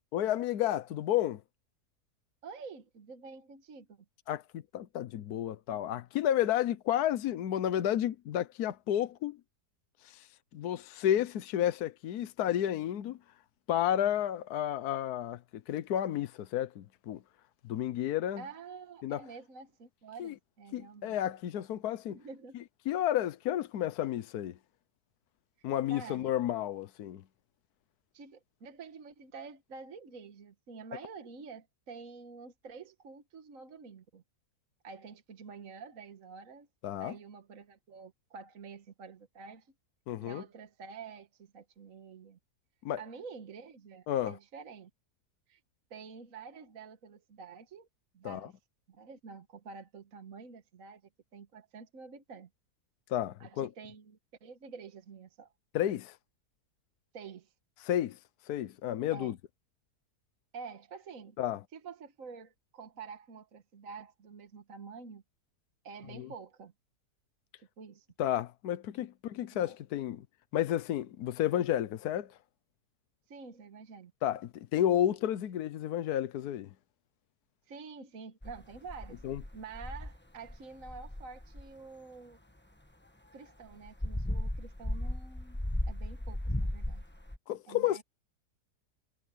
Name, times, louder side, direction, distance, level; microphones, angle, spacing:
voice 1, 0.1-1.4 4.3-9.4 10.0-13.2 13.7-17.2 17.6-18.4 19.0-19.2 20.2-20.3 20.7-22.2 22.9-24.6 25.6-27.2 36.8-37.1 40.1-40.4 42.8-43.0 44.1-44.3 48.2-48.5 53.1-53.7 55.7-56.2 57.8-58.2 58.4-59.3 61.4-61.6 66.2-66.3 68.2-70.2 70.5-72.4 74.2-76.7 79.2-79.4 87.5-88.0, left 11 dB, 75° left, 1.3 m, -31 dB
voice 2, 2.4-4.1 18.4-21.2 22.1-22.6 25.9-26.3 28.1-34.2 34.8-36.7 37.0-39.7 40.2-42.4 43.0-44.9 45.5-45.6 45.9-47.9 48.1-48.5 48.9-51.0 51.3-52.5 53.4-55.5 57.1-57.5 59.1-59.3 60.5-61.4 61.7-65.2 65.8-66.7 67.8-68.1 69.5-69.8 73.3-74.1 77.7-79.2 79.5-82.4 83.3-85.6 85.8-87.0 87.7-88.0, right 5 dB, 55° right, 1.7 m, -48 dB
sound 1, 78.4-80.2 80.5-80.6 80.8-81.7 83.7-87.4, left 1 dB, 10° left, 1.1 m, -35 dB
omnidirectional pair, 1.7 m